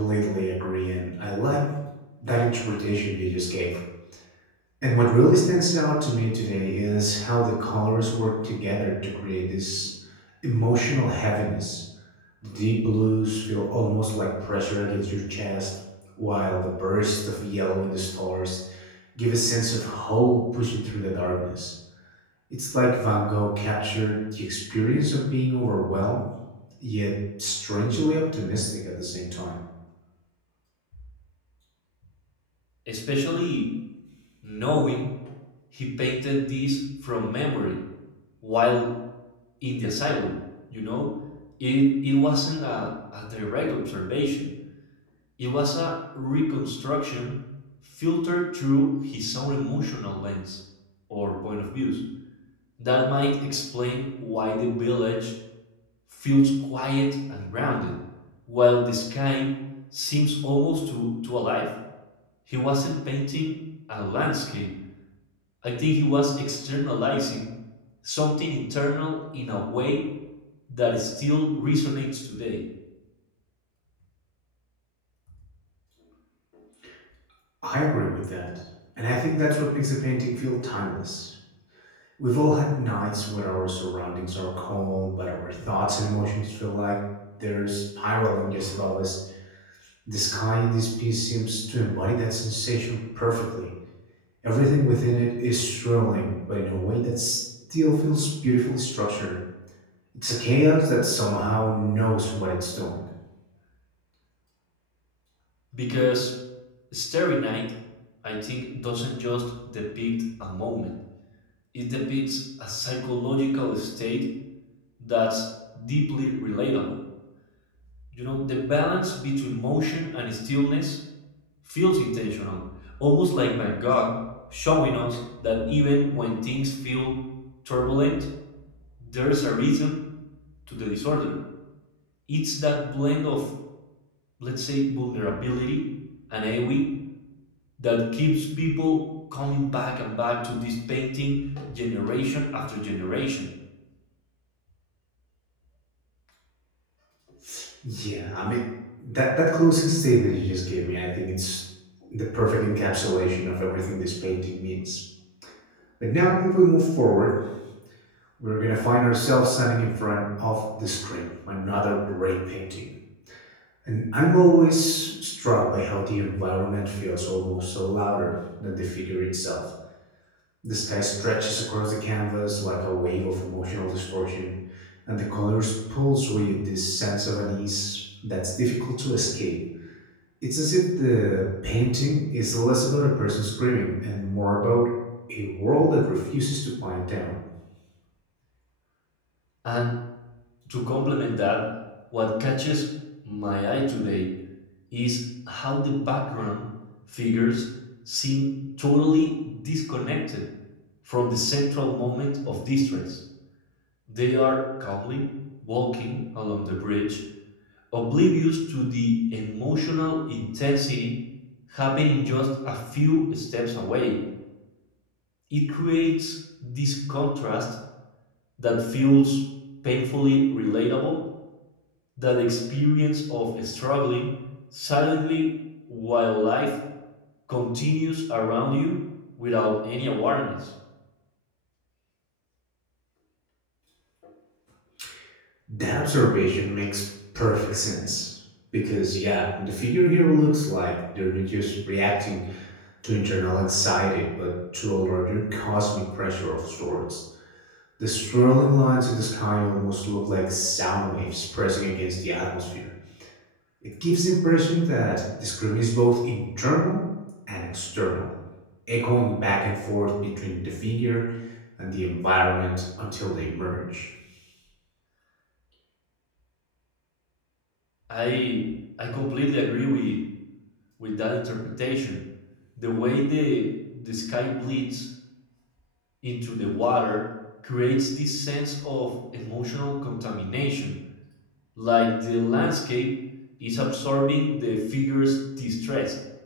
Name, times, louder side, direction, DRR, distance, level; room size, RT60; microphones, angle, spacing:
voice 1, 0.0-1.7 2.2-3.8 4.8-10.2 10.4-11.8 12.4-15.7 16.2-21.7 22.6-26.2 26.8-27.1 27.4-29.5 76.8-77.0 77.6-78.7 79.0-81.3 82.2-87.0 87.4-89.4 90.1-93.7 94.4-97.4 97.7-99.4 100.2-103.0 147.4-148.6 149.0-151.6 152.1-155.0 155.4-155.5 156.0-157.3 158.4-162.9 163.3-163.5 163.8-168.3 168.6-169.6 170.6-179.9 180.4-184.9 185.3-187.3 235.0-235.3 235.7-237.0 237.3-238.4 238.7-247.2 248.0-252.9 253.2-253.3 254.0-257.0 257.5-258.3 258.9-264.1, right 1 dB, 15° right, -8 dB, 0.7 m, -24 dB
voice 2, 32.9-33.7 34.4-35.1 35.7-37.8 38.4-39.0 39.6-40.4 40.7-41.2 41.6-44.5 45.4-47.4 47.9-50.6 51.1-52.0 52.8-55.3 56.2-57.9 58.5-59.6 59.9-61.7 62.5-63.6 63.9-64.7 65.6-67.5 68.0-70.0 70.7-72.6 105.7-106.3 106.9-107.7 108.2-110.9 111.7-114.3 115.0-115.5 115.7-117.0 118.1-121.0 121.7-124.2 124.5-127.2 127.7-128.3 129.0-130.0 130.7-131.4 132.3-133.5 134.4-135.9 136.3-136.9 137.8-139.0 139.3-143.5 189.6-189.9 190.7-191.7 192.1-192.9 193.2-194.3 194.9-196.7 197.1-197.7 198.1-200.4 201.1-203.2 204.1-205.3 205.6-207.2 207.9-211.2 211.7-214.2 215.5-217.7 218.6-219.4 219.8-221.2 222.2-224.4 224.7-225.5 225.9-226.8 227.5-229.0 229.4-230.7 268.1-268.7 269.0-270.2 271.0-272.2 272.8-275.1 276.2-277.3 277.6-281.0 281.8-283.1 283.6-286.1, left 2 dB, 85° left, 0 dB, 1.0 m, -25 dB
2.1 x 2.0 x 3.6 m, 1.0 s
omnidirectional pair, 1.2 m